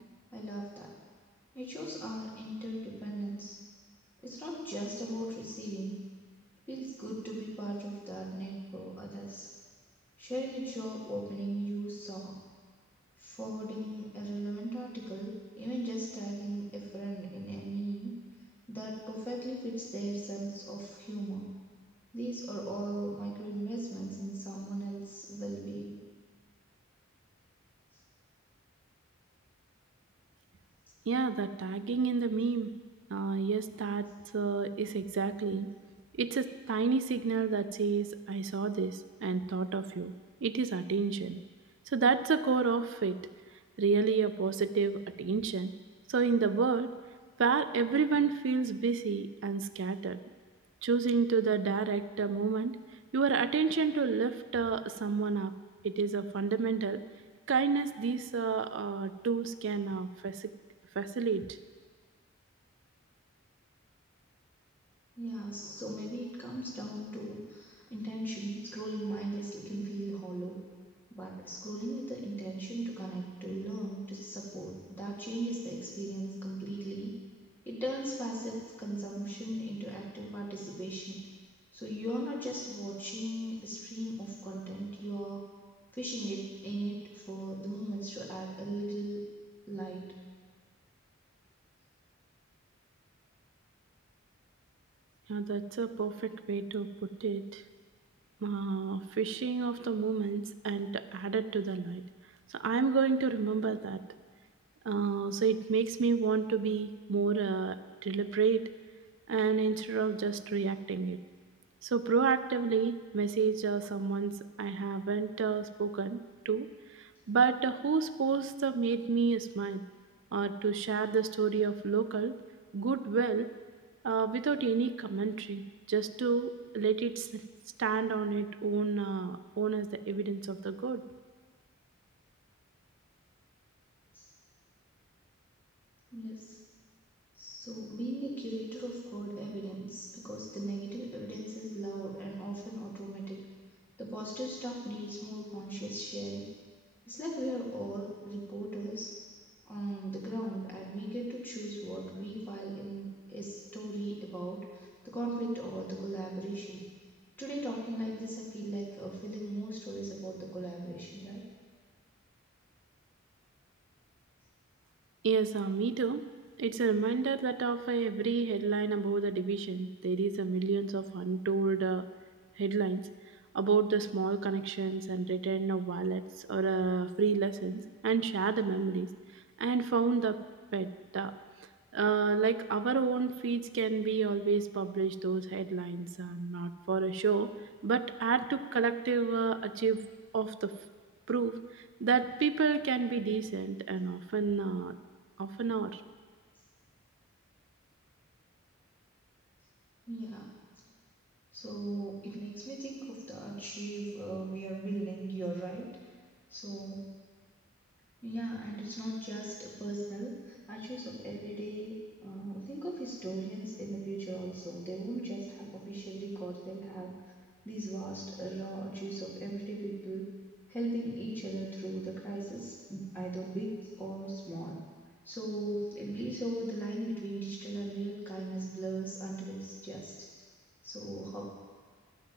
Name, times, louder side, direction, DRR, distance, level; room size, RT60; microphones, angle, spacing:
voice 1, 0.3-0.9 1.5-3.6 4.2-6.0 6.7-9.5 10.2-12.4 13.2-18.1 18.7-21.5 22.1-26.0 65.2-70.6 71.1-77.1 77.6-81.2 81.7-85.4 85.9-89.2 89.7-90.1 134.1-134.2 136.1-136.6 137.4-143.4 144.0-146.5 147.1-149.1 149.7-156.9 157.4-161.4 200.1-200.5 201.5-205.9 206.5-207.1 208.2-211.9 212.2-217.1 217.6-220.3 220.7-224.8 225.2-230.5 230.8-231.4, right 1 dB, 10° left, -4 dB, 2.0 m, -38 dB
voice 2, 31.1-32.7 33.1-35.7 36.2-40.1 40.4-41.4 41.9-43.2 43.8-45.7 46.1-46.9 47.4-50.2 50.8-52.8 53.1-55.5 55.8-57.0 57.5-60.5 61.0-61.6 95.3-97.6 98.4-102.0 102.5-104.0 104.8-107.8 108.0-108.7 109.3-111.2 111.8-116.7 117.0-119.8 120.3-122.4 122.7-123.5 124.0-125.6 125.9-127.4 127.8-131.0 165.2-166.3 166.6-172.1 172.6-173.1 173.5-176.2 176.5-179.1 179.6-180.4 180.7-181.3 181.9-187.5 187.8-190.0 190.3-190.7 191.3-195.0 195.4-196.0, right 5 dB, 65° right, 11 dB, 0.4 m, -30 dB
12.0 x 6.0 x 7.4 m, 1.5 s
head